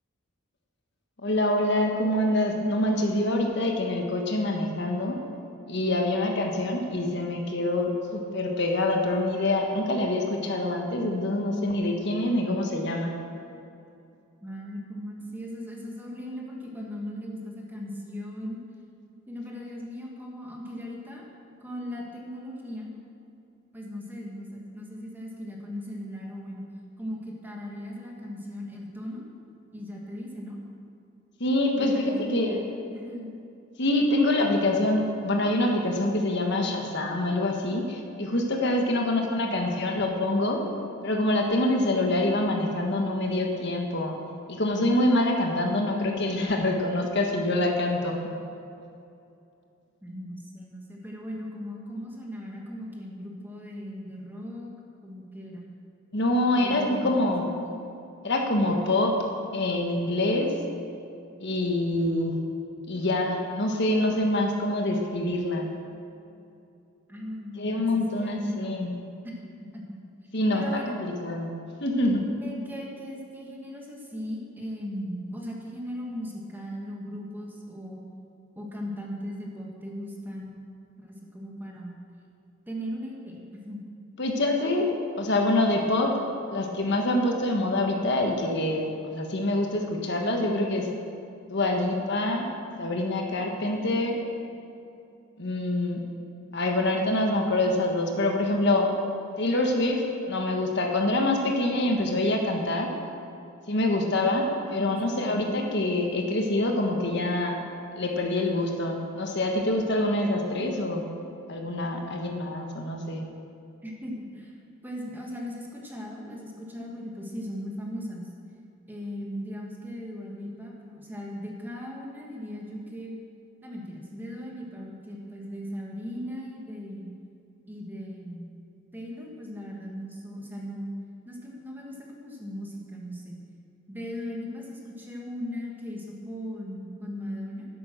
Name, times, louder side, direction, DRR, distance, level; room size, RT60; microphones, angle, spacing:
voice 1, 1.2-5.2 5.7-13.1 31.4-32.6 33.8-40.6 41.0-44.1 44.5-48.3 56.1-57.5 58.2-59.2 59.5-60.5 61.4-62.4 62.9-65.7 67.6-69.0 70.3-71.5 71.8-72.2 84.2-84.9 85.2-86.2 86.5-90.9 91.5-92.5 92.8-94.2 95.4-96.0 96.5-98.9 99.4-100.0 100.3-102.9 103.7-107.6 107.9-111.0 111.5-113.2, left 1 dB, 55° left, 2 dB, 1.4 m, -25 dB
voice 2, 14.4-18.6 19.3-21.3 21.6-22.9 23.7-26.7 27.0-29.2 29.7-30.6 31.8-33.3 39.4-39.8 50.0-54.7 55.0-55.7 56.5-57.6 67.1-67.9 68.2-68.8 69.2-69.4 69.7-71.0 72.4-78.0 78.6-80.6 81.0-82.0 82.7-83.8 104.7-105.4 113.8-114.5 114.8-118.3 118.9-123.2 123.6-127.1 127.7-128.5 128.9-130.9 131.3-133.4 133.9-137.7, equal, 10° right, -2 dB, 2.0 m, -38 dB
12.5 x 10.0 x 6.3 m, 2.6 s
head